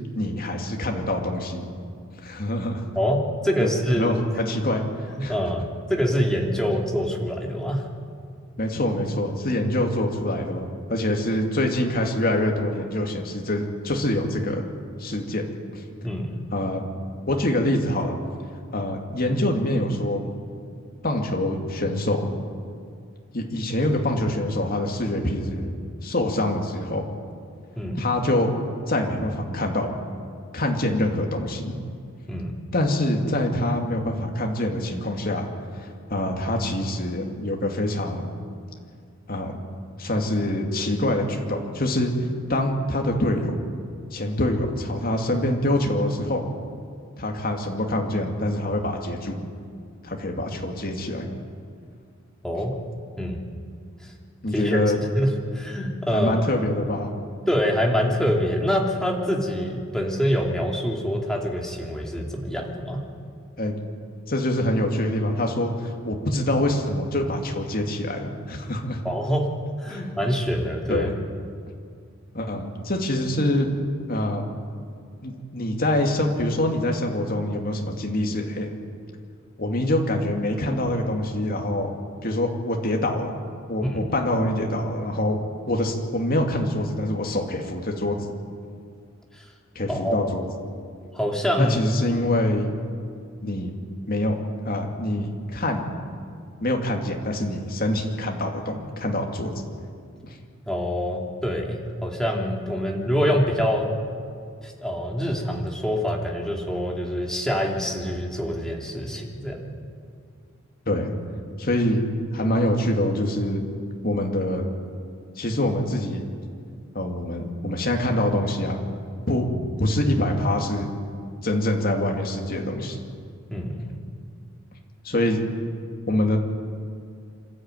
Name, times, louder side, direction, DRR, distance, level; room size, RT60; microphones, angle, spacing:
voice 1, 0.1-1.7 2.2-2.8 3.6-3.7 4.0-5.3 8.6-14.7 15.0-15.8 16.5-16.9 17.3-18.2 18.7-20.3 21.0-22.3 23.3-25.8 26.0-27.1 28.0-28.6 28.9-29.9 30.5-31.7 32.7-35.5 35.8-38.2 39.3-39.6 40.0-43.6 44.1-46.4 47.2-49.4 50.0-51.3 54.4-55.0 56.1-57.1 63.6-63.8 64.3-69.0 69.9-70.0 70.9-71.1 72.3-73.7 74.1-74.4 75.2-78.7 79.6-81.9 82.2-83.3 83.7-85.4 85.7-88.2 89.7-90.4 91.6-92.7 93.4-93.7 94.1-94.4 94.6-95.9 96.6-99.5 100.2-100.4 110.9-111.1 111.6-112.1 112.3-113.7 114.0-114.7 115.4-116.2 116.9-118.8 119.3-119.5 119.8-120.9 121.4-123.0 125.0-125.4 126.1-126.4, left 1 dB, 45° left, 2 dB, 2.5 m, -25 dB
voice 2, 2.9-4.2 5.1-7.9 16.0-16.5 27.8-28.1 32.3-32.6 52.4-52.8 53.2-53.4 54.0-54.1 54.5-54.8 55.1-56.4 57.5-63.0 69.0-69.5 69.8-71.1 83.8-84.0 89.4-89.5 89.9-90.2 91.1-91.8 92.2-92.3 100.7-103.9 104.6-109.7 123.5-124.0, equal, 5° left, -1 dB, 2.7 m, -25 dB
26.5 x 13.0 x 9.3 m, 2.2 s
head